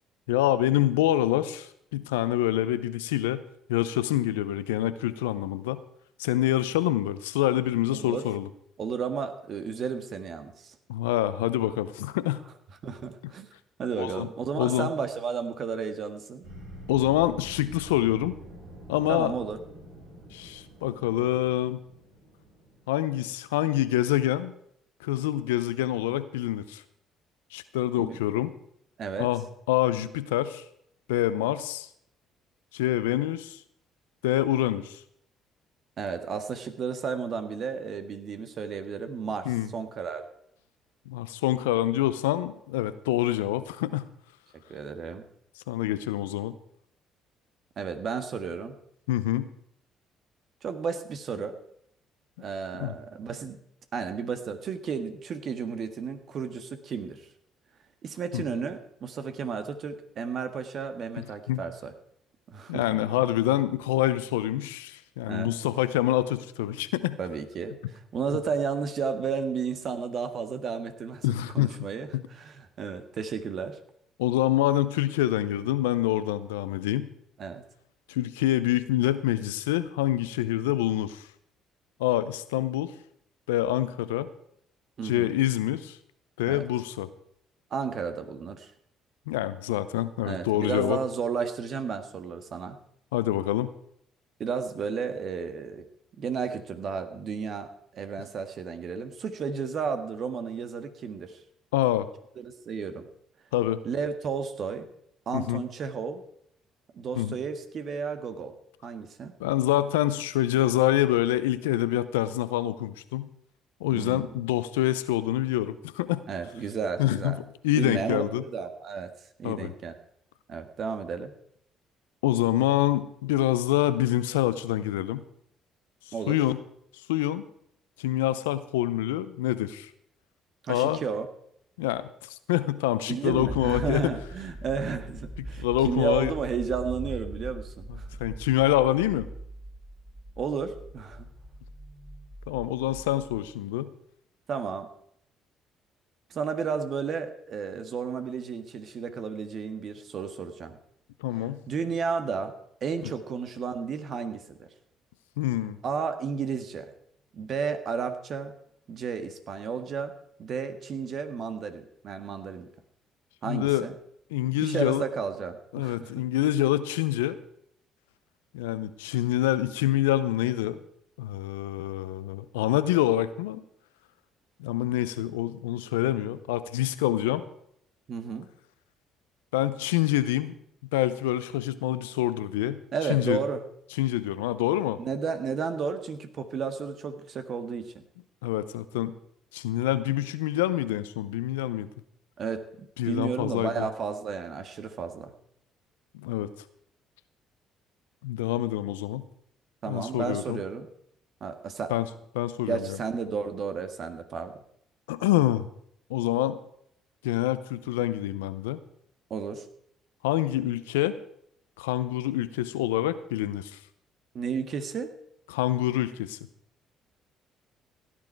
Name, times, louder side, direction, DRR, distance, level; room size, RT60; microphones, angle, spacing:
voice 1, 0.3-3.4 3.7-5.8 6.2-8.5 10.9-12.4 14.0-14.3 14.6-14.9 16.9-18.4 18.9-19.3 20.3-21.8 22.9-24.5 25.0-26.8 27.5-28.5 29.2-30.6 31.1-31.9 32.7-33.6 34.2-35.0 39.4-39.7 41.1-44.1 45.7-46.6 49.1-49.5 52.7-52.9 58.3-58.4 61.2-61.6 62.7-67.2 71.2-71.8 72.1-72.2 74.2-77.1 78.1-81.3 82.0-82.9 83.5-84.3 85.0-86.0 86.4-87.1 89.3-91.0 93.1-93.7 101.7-102.1 103.5-103.8 105.3-105.6 107.2-107.4 109.4-113.3 113.8-116.2 117.0-118.4 119.4-119.7 122.2-125.2 126.1-126.6 127.1-127.4 128.0-129.9 130.7-131.0 131.8-134.2 135.4-136.3 137.9-139.3 142.5-143.9 151.2-151.6 155.4-155.8 163.4-163.9 164.3-165.0 165.7-167.4 168.5-170.8 171.2-173.6 174.6-177.4 179.5-180.5 180.9-182.8 183.1-183.4 184.0-185.0 188.4-189.1 189.5-191.9 193.0-193.9 196.1-196.5 198.2-199.3 199.9-200.6 201.9-202.1 202.3-203.0 205.1-205.7 206.1-206.6 207.2-208.8 210.2-211.1 211.8-213.8 215.5-216.4, left 14 dB, 90° left, 14 dB, 0.6 m, -26 dB
voice 2, 7.9-8.2 8.8-10.7 12.8-13.5 13.8-16.4 19.1-19.6 28.0-28.2 29.0-29.3 36.0-40.3 44.7-45.2 47.8-48.8 50.6-51.6 52.4-53.6 53.9-57.2 58.0-61.9 62.5-63.0 65.3-65.5 67.2-73.8 77.4-77.6 85.0-85.4 86.5-86.7 87.7-88.7 90.2-92.8 94.4-95.8 96.2-101.4 102.4-103.1 103.9-104.9 105.3-106.2 106.9-108.5 108.8-109.3 113.9-114.3 116.3-117.4 117.7-119.1 119.4-119.9 120.5-121.3 126.1-126.4 130.6-131.3 133.1-138.1 140.4-141.3 144.5-144.9 146.3-150.8 151.7-152.5 152.8-154.7 155.8-156.9 157.3-158.5 158.9-160.1 160.4-162.7 163.4-163.9 164.6-166.1 178.1-178.5 182.9-183.6 185.0-188.0 192.4-195.3 199.8-200.9 201.4-201.9 202.7-204.5 209.3-209.7 214.3-215.1, right 6 dB, 55° right, 8 dB, 1.7 m, -33 dB
sound 1, 16.4-22.9, equal, 80° right, 4.2 m, -46 dB
sound 2, 133.3-143.4, right 1 dB, ahead, 2.4 m, -41 dB
17.0 x 10.5 x 4.6 m, 0.71 s
hypercardioid pair, 55°, 0 cm